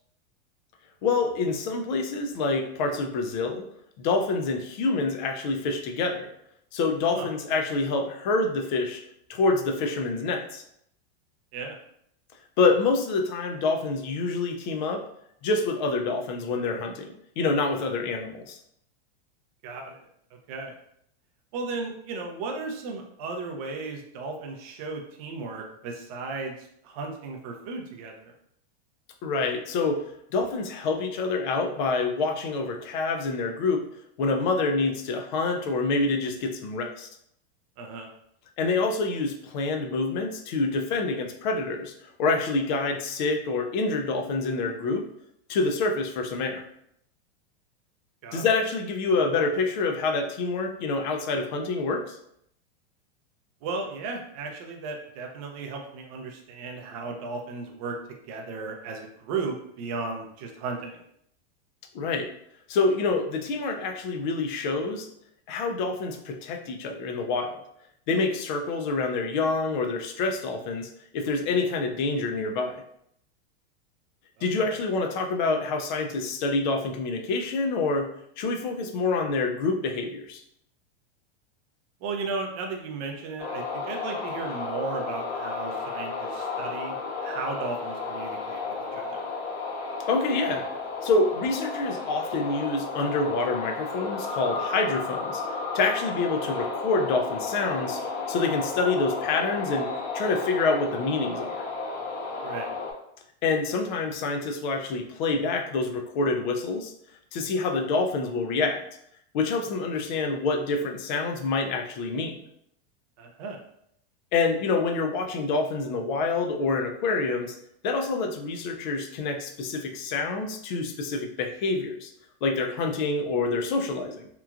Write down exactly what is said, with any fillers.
Well, in some places, like parts of Brazil, dolphins and humans actually fish together. So Huh. dolphins actually help herd the fish towards the fishermen's nets. Yeah. But most of the time, dolphins usually team up just with other dolphins when they're hunting, you know, not with other animals. Got it. Okay. Well, then, you know, what are some other ways dolphins show teamwork besides hunting for food together? Right. So dolphins help each other out by watching over calves in their group when a mother needs to hunt or maybe to just get some rest. Uh huh. And they also use planned movements to defend against predators or actually guide sick or injured dolphins in their group to the surface for some air. Does Got that it. actually give you a better picture of how that teamwork, you know, outside of hunting works? Well, yeah, actually, that definitely helped me understand how dolphins work together as a group beyond just hunting. Right. So, you know, the teamwork actually really shows how dolphins protect each other in the wild. They make circles around their young or their stressed dolphins if there's any kind of danger nearby. Did you Okay. actually want to talk about how scientists study dolphin communication, or should we focus more on their group behaviors? Well, you know, now that you mention it, I think I'd like to hear more about how scientists study how dolphins communicate with each other. Okay, yeah. So researchers often use underwater microphones called hydrophones to actually be able to record dolphin sounds so they can study those patterns and try to figure out what the meanings are. Right. And sometimes scientists will actually play back those recorded whistles to see how the dolphins will react, which helps them understand what different sounds might actually mean. Uh huh. And you know, when you're watching dolphins in the wild or in aquariums, that also lets researchers connect specific sounds to specific behaviors, like their hunting or their socializing.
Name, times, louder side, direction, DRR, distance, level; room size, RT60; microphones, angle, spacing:
voice 1, 1.0-3.7 4.0-6.3 6.7-9.0 9.3-10.6 12.6-15.0 15.4-18.6 29.2-30.0 30.3-33.8 34.2-37.1 38.6-41.9 42.2-45.1 45.5-46.6 48.3-52.2 61.9-62.3 62.7-65.1 65.5-67.6 68.1-72.8 74.4-78.1 78.4-80.4 90.1-90.7 91.0-95.4 95.7-98.0 98.3-101.7 103.4-106.9 107.3-108.8 109.3-112.3 114.3-117.6 117.8-122.1 122.4-124.3, left 3 dB, 45° left, 4 dB, 0.4 m, -27 dB
voice 2, 19.6-20.0 20.5-20.8 21.5-28.3 37.8-38.1 48.2-48.5 53.6-58.0 58.3-61.0 74.4-74.8 82.0-89.2 102.4-102.7 113.2-113.6, right 3 dB, 35° right, 1 dB, 0.4 m, -35 dB
sound 1, 83.4-102.9, left 4 dB, 75° left, 1.1 m, -33 dB
2.9 x 2.3 x 2.4 m, 0.72 s
supercardioid pair, 155°, 32 cm